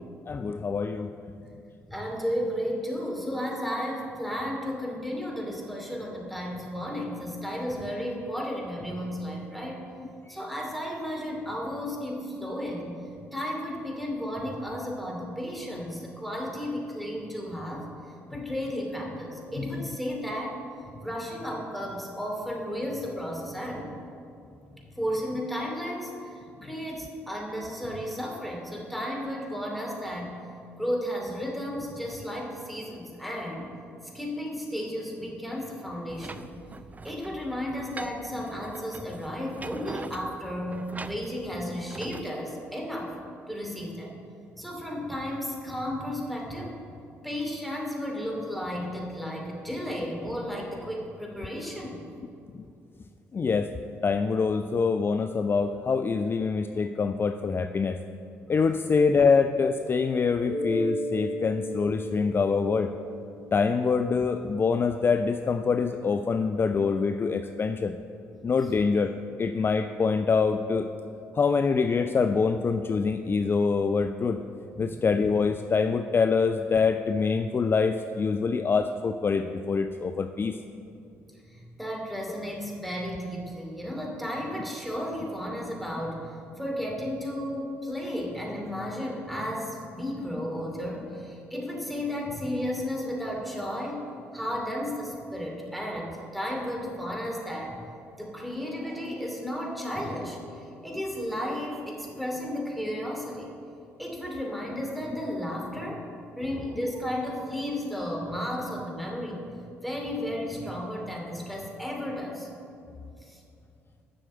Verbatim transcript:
I'm good. How are you? I'm doing great too. So, as I've planned to continue the discussion on the time's warnings, as time is very important in everyone's life, right? So, as I imagine hours keep flowing, time would begin warning us about the patience, the quality we claim to have, but rarely practice. It would say that rushing outcomes often ruins the process and forcing the timelines creates unnecessary suffering. So, time would warn us that growth has rhythms just like the seasons, and skipping stages weakens the foundation. It would remind us that some answers arrive only after waiting has reshaped us enough to receive them. So, from time's calm perspective, patience would look like the like a delay or like the quick preparation. Yes, time would also warn us about how easily we mistake comfort for happiness. It would say that uh, staying where we feel safe can slowly shrink our world. Time would uh, warn us that discomfort is often the doorway to expansion, not danger. It might point out uh, how many regrets are born from choosing ease over truth. With steady voice, time would tell us that meaningful lives usually ask for courage before it's offer peace. That resonates very deeply. You know, the time would surely warn us about forgetting to play and imagine as we grow older. It would say that seriousness without joy hardens the spirit, and time would warn us that the creativity is not childish, it is life expressing the curiosity. It would remind us that the laughter, re- this kind of leaves the marks on the memory very, very stronger than the stress ever does.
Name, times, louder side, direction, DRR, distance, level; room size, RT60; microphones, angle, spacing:
voice 1, 0.3-1.1 19.6-19.7 52.6-52.7 53.3-53.7 54.0-58.0 58.5-62.9 63.5-68.0 68.4-69.1 69.4-70.9 71.3-74.4 74.8-80.6 87.8-87.9, left 5 dB, 35° left, 9 dB, 0.4 m, -25 dB
voice 2, 1.9-9.8 10.3-17.9 18.3-23.9 24.9-30.4 30.8-33.7 34.1-36.5 37.0-43.1 43.5-44.1 44.6-46.8 47.2-52.0 74.7-74.8 81.5-94.0 94.3-97.8 98.2-103.5 104.0-106.1 106.4-112.5 113.2-113.4, equal, ahead, -1 dB, 2.6 m, -33 dB
sound 1, 36.1-42.3, right 3 dB, 25° right, 0.5 m, -43 dB
Mallet percussion, 60.4-64.9, equal, 80° left, 2.3 m, -35 dB
7.7 x 6.2 x 7.9 m, 2.5 s
hypercardioid pair, 50°, 7 cm